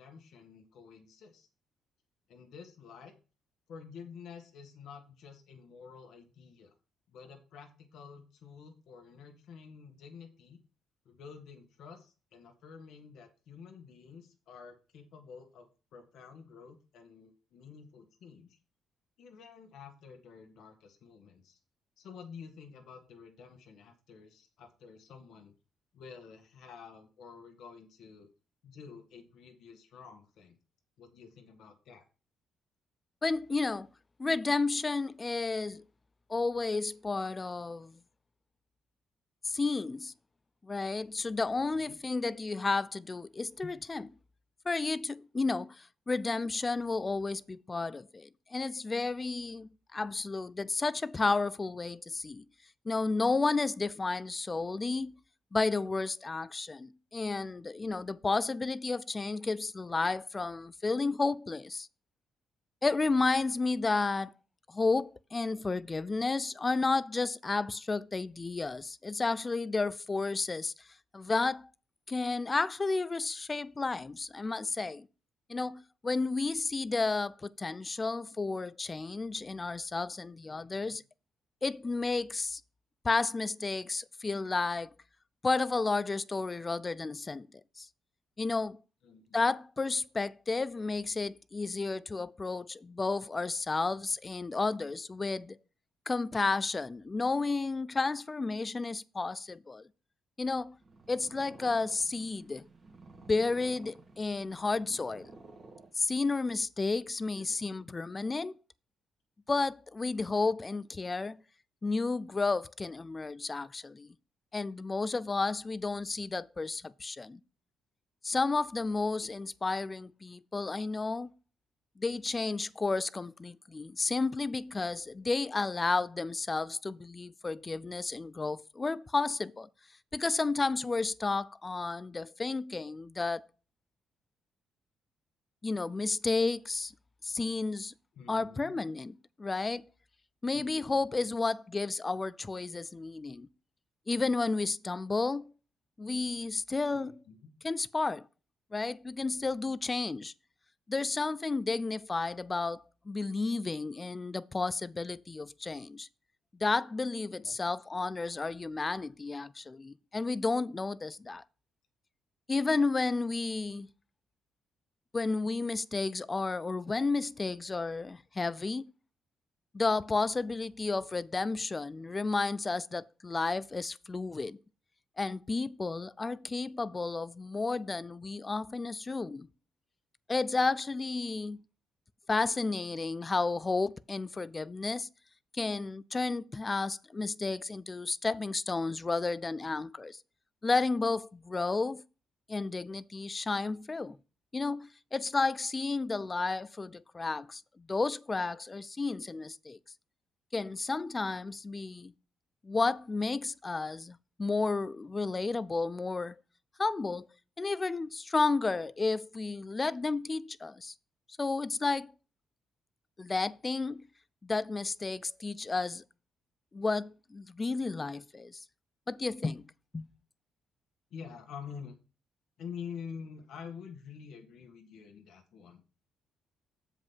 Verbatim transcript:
redemption coexist. In this light, forgiveness is not just a moral idea, but a practical tool for nurturing dignity, rebuilding trust, and affirming that human beings are capable of profound growth and meaningful change, even after their darkest moments. So, what do you think about the redemption after s- after someone will have or we're going to do a grievous wrong thing? What do you think about that? When, you know, redemption is always part of scenes, right? So the only thing that you have to do is to attempt for you to, you know, redemption will always be part of it. And it's very absolute. That's such a powerful way to see. You know, no one is defined solely by the worst action. And, you know, the possibility of change keeps life from feeling hopeless. It reminds me that hope and forgiveness are not just abstract ideas. It's actually their forces that can actually reshape lives, I must say. You know, when we see the potential for change in ourselves and the others, it makes past mistakes feel like part of a larger story rather than a sentence. You know, Mm. that perspective makes it easier to approach both ourselves and others with compassion, knowing transformation is possible. You know, it's like a seed buried in hard soil. Sin or mistakes may seem permanent, but with hope and care, new growth can emerge actually. And most of us, we don't see that perception. Some of the most inspiring people I know, they change course completely simply because they allowed themselves to believe forgiveness and growth were possible. Because sometimes we're stuck on the thinking that, you know, mistakes, scenes are Mm. permanent, right? Maybe Mm. hope is what gives our choices meaning. Even when we stumble, we still Mm. can spark, right? We can still do change. There's something dignified about believing in the possibility of change. That belief itself honors our humanity, actually, and we don't notice that. Even when we when we mistakes are or when mistakes are heavy, the possibility of redemption reminds us that life is fluid and people are capable of more than we often assume. It's actually fascinating how hope and forgiveness can turn past mistakes into stepping stones rather than anchors, letting both growth and dignity shine through. You know, it's like seeing the light through the cracks. Those cracks or scenes and mistakes can sometimes be what makes us more relatable, more humble, and even stronger if we let them teach us. So it's like letting that mistakes teach us what really life is. What do you think? Yeah, I mean, I mean, I would really agree with you in that one.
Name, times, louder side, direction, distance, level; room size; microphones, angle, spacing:
voice 1, 0.0-1.5 2.3-3.1 3.7-6.7 7.1-10.6 11.0-18.6 19.2-21.6 22.0-25.5 25.9-28.3 28.6-30.6 31.0-32.0 41.6-41.9 80.5-80.9 89.0-89.4 107.3-107.9 119.2-119.3 138.1-138.8 140.5-141.3 146.9-147.5 157.4-157.6 221.1-221.9 222.6-225.8, left 6 dB, 75° left, 1.6 m, -49 dB
voice 2, 33.2-33.9 34.2-35.8 36.3-37.9 39.4-40.1 40.6-44.2 44.7-52.4 52.9-55.1 55.5-61.9 62.8-64.3 64.7-70.7 71.1-71.7 72.1-75.1 75.5-81.0 81.6-82.6 83.0-84.9 85.4-87.5 87.8-87.9 88.4-88.8 89.3-95.6 96.1-99.8 100.4-100.8 101.1-102.7 103.3-105.3 106.0-108.5 109.5-111.4 111.8-114.1 114.5-117.4 118.2-121.3 122.0-129.7 130.1-133.5 135.6-136.9 137.2-137.9 138.3-139.9 140.4-143.5 144.1-145.5 146.0-147.2 147.6-148.3 148.7-150.3 150.9-156.1 156.6-161.4 162.5-163.9 165.1-168.9 169.7-174.6 175.2-179.5 180.3-181.6 182.3-185.1 185.5-190.2 190.6-192.0 192.5-194.2 194.5-199.8 200.5-202.1 202.6-206.4 206.8-207.3 207.6-210.9 211.4-212.1 213.2-214.0 214.4-216.0 216.7-218.6 219.1-219.6 219.9-220.1, left 3 dB, 25° left, 0.4 m, -32 dB
Purr, 100.7-106.4, right 3 dB, 35° right, 2.0 m, -54 dB
7.5 x 5.0 x 5.5 m
cardioid pair, 90°, 0 cm